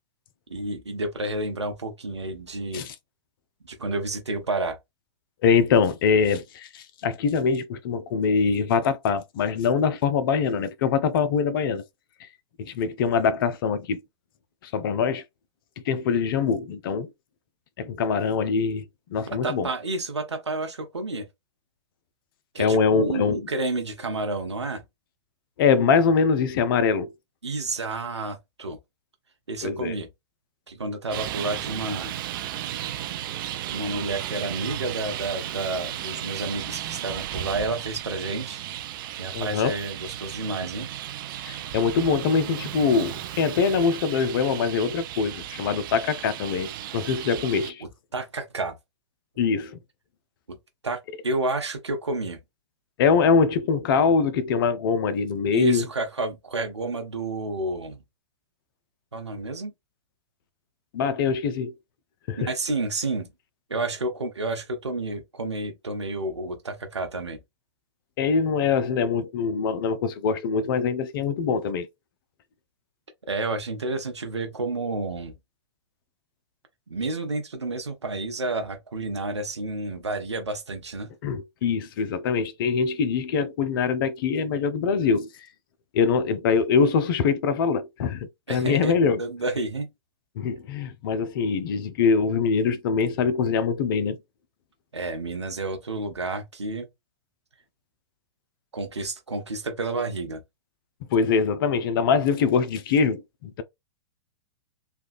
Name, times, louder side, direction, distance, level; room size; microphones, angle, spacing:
voice 1, 0.5-2.9 3.6-4.8 19.4-21.3 22.5-24.8 27.4-28.8 29.5-30.1 30.7-32.1 33.7-38.6 39.2-40.9 47.8-48.7 50.5-50.6 50.8-52.4 55.5-58.0 59.1-59.7 62.4-63.3 63.7-67.4 73.3-75.3 76.9-81.1 88.5-88.9 89.2-89.9 94.9-96.9 98.7-100.4, right 2 dB, 90° right, 0.9 m, -30 dB
voice 2, 5.4-11.8 12.2-12.3 12.6-14.0 14.6-15.2 15.9-17.1 17.8-18.8 19.1-19.7 22.6-23.4 25.6-27.1 29.6-30.0 39.3-39.7 41.4-47.8 49.4-49.8 53.0-55.9 60.9-61.7 62.3-62.5 68.2-71.9 81.2-85.3 85.9-89.2 90.4-94.2 101.1-103.6, left 5 dB, 55° left, 0.6 m, -23 dB
Traffic noise roadway noise, 31.1-47.7, right 12 dB, 50° right, 0.5 m, -35 dB
3.3 x 2.4 x 2.5 m
figure-of-eight pair, 110°, 14 cm